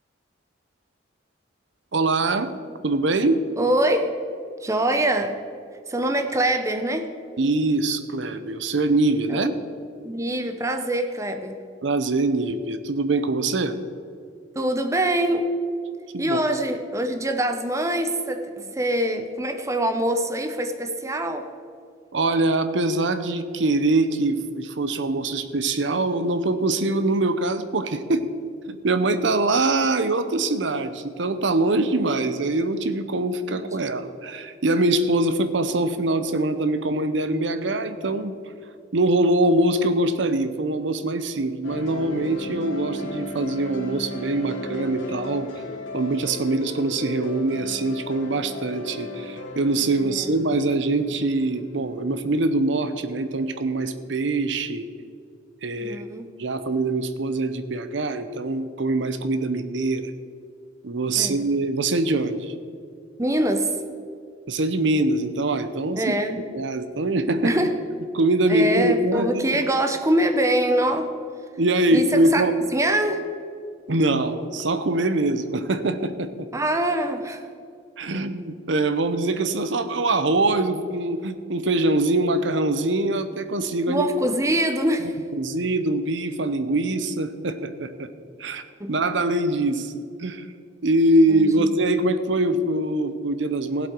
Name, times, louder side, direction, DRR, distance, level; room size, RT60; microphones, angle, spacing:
voice 1, 1.9-2.5 2.8-3.5 7.4-9.5 11.8-13.8 16.1-16.4 22.1-28.3 28.6-38.3 38.9-45.5 45.9-54.9 55.6-56.0 56.4-60.1 60.8-62.5 64.5-66.1 66.5-67.5 68.1-69.6 71.6-72.5 73.9-76.5 78.0-84.1 85.0-85.1 85.4-88.1 88.4-88.6 88.9-89.9 90.2-90.5 90.8-93.9, right 2 dB, 70° right, 11 dB, 0.8 m, -23 dB
voice 2, 3.6-4.1 4.6-5.4 5.9-7.1 9.3-9.5 10.0-11.6 14.5-15.5 16.2-21.5 33.5-33.9 50.0-50.3 55.8-56.3 61.2-61.4 63.2-63.8 66.0-66.4 67.4-67.8 68.5-71.1 71.9-72.4 72.7-73.3 76.5-77.5 83.9-85.2 88.8-88.9 91.3-91.7, right 1 dB, 15° right, 6 dB, 0.8 m, -24 dB
sound 1, 41.6-53.7, left 2 dB, 80° left, 2.0 m, -37 dB
16.5 x 8.0 x 4.6 m, 2.4 s
head